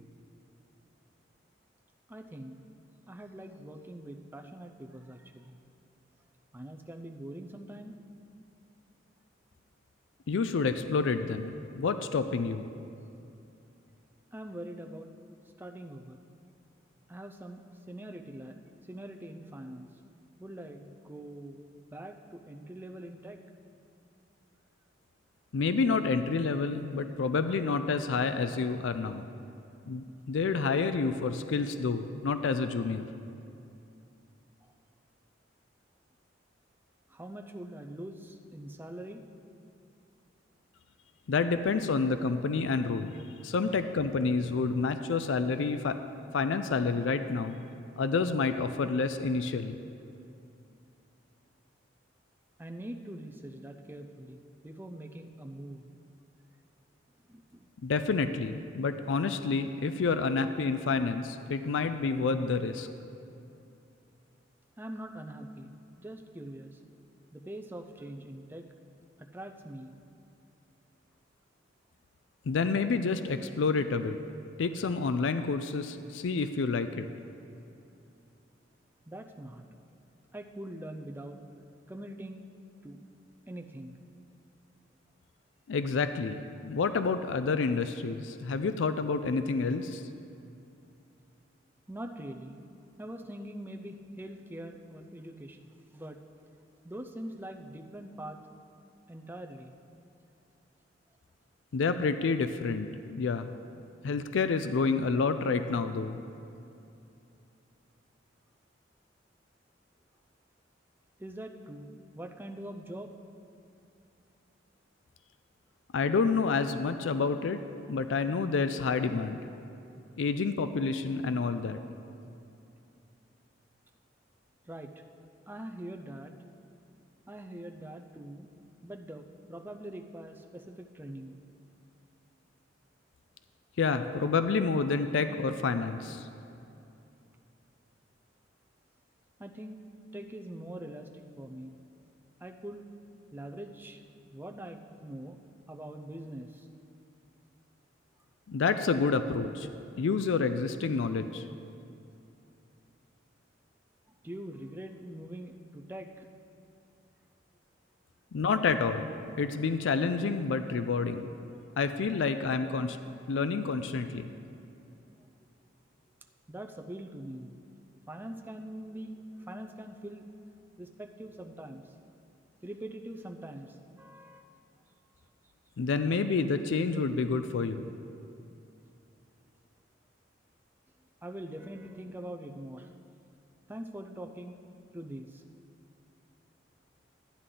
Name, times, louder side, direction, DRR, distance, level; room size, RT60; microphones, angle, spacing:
voice 1, 2.1-2.6 3.1-5.6 6.5-8.0 14.3-15.1 15.6-16.2 17.1-18.6 18.8-19.9 20.4-21.6 21.9-23.4 37.1-39.2 52.6-54.4 54.6-55.9 57.3-57.7 64.8-66.8 67.3-68.7 69.2-69.9 79.1-79.7 80.3-81.4 81.9-82.5 82.8-83.0 83.5-84.0 91.9-92.6 93.0-96.2 96.8-98.4 99.1-99.7 111.2-111.9 112.1-113.2 124.6-124.9 125.5-126.3 127.3-128.5 128.8-129.2 129.5-131.4 139.4-139.8 140.1-141.7 142.4-142.9 143.3-144.0 144.3-145.4 145.7-146.7 154.1-156.3 166.5-167.5 168.1-170.3 170.8-172.0 172.6-174.4 181.2-182.9 183.7-184.6 184.9-185.4, right 1 dB, 10° right, 4 dB, 0.5 m, -43 dB
voice 2, 10.3-12.7 25.5-29.3 29.9-33.1 41.3-43.1 43.4-46.0 46.3-47.6 48.0-49.8 57.8-62.9 72.5-74.2 74.6-77.1 85.7-90.0 101.7-103.5 104.0-106.2 115.9-119.4 120.2-121.8 133.8-136.3 148.5-149.7 150.0-151.4 158.3-159.1 159.4-161.3 161.8-163.0 163.3-164.3 175.8-177.9, left 4 dB, 85° left, 10 dB, 0.4 m, -29 dB
12.5 x 9.6 x 3.8 m, 2.7 s
head